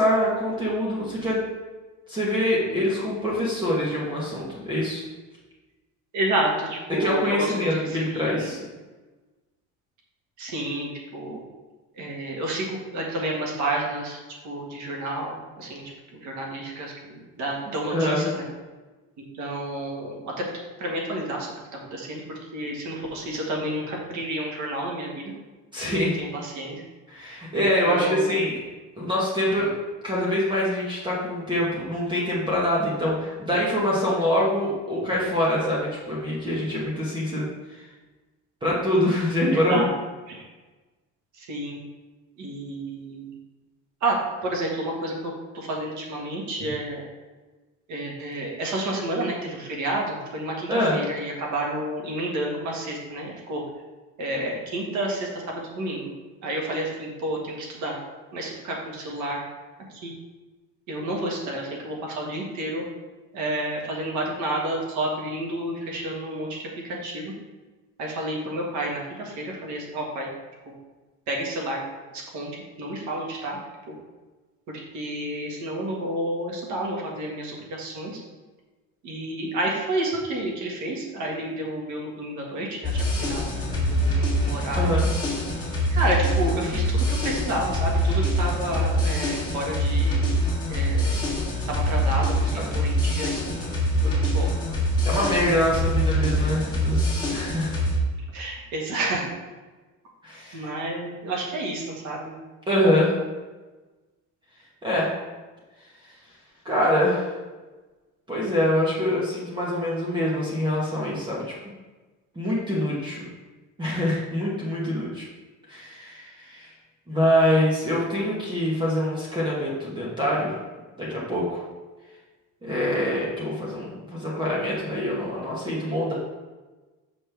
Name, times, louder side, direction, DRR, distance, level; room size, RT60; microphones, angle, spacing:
voice 1, 0.0-1.5 2.1-5.0 6.9-8.6 17.8-18.2 25.7-26.2 27.1-28.6 28.9-29.7 30.0-37.9 38.6-39.8 50.7-51.0 84.8-85.1 92.5-92.6 95.0-97.7 100.2-100.7 102.7-103.2 104.8-105.2 106.6-107.3 108.3-111.5 112.3-113.3 113.8-115.3 115.7-116.7 117.1-120.6 121.0-121.6 122.6-126.1, left 1 dB, 15° right, -5 dB, 1.2 m, -25 dB
voice 2, 6.1-8.6 10.4-11.4 12.0-14.2 14.4-18.4 19.3-20.4 20.8-21.5 21.9-25.3 25.9-26.8 27.6-28.4 39.5-39.9 40.3-40.4 41.3-41.8 42.4-43.3 44.0-44.2 44.4-47.0 47.9-53.6 54.2-56.1 56.4-58.0 58.3-59.4 60.0-60.1 60.9-62.8 63.3-67.3 68.0-70.3 71.3-71.8 72.3-73.6 73.9-74.0 74.7-78.2 79.0-83.4 83.7-84.9 85.9-90.3 90.7-91.2 91.7-93.7 94.0-94.5 98.3-99.3 100.5-102.3, right 1 dB, 70° right, -1 dB, 1.7 m, -30 dB
sound 1, 82.8-98.0, equal, 15° left, 1.4 m, -24 dB
6.3 x 5.9 x 3.4 m, 1.2 s
cardioid pair, 175°, 31 cm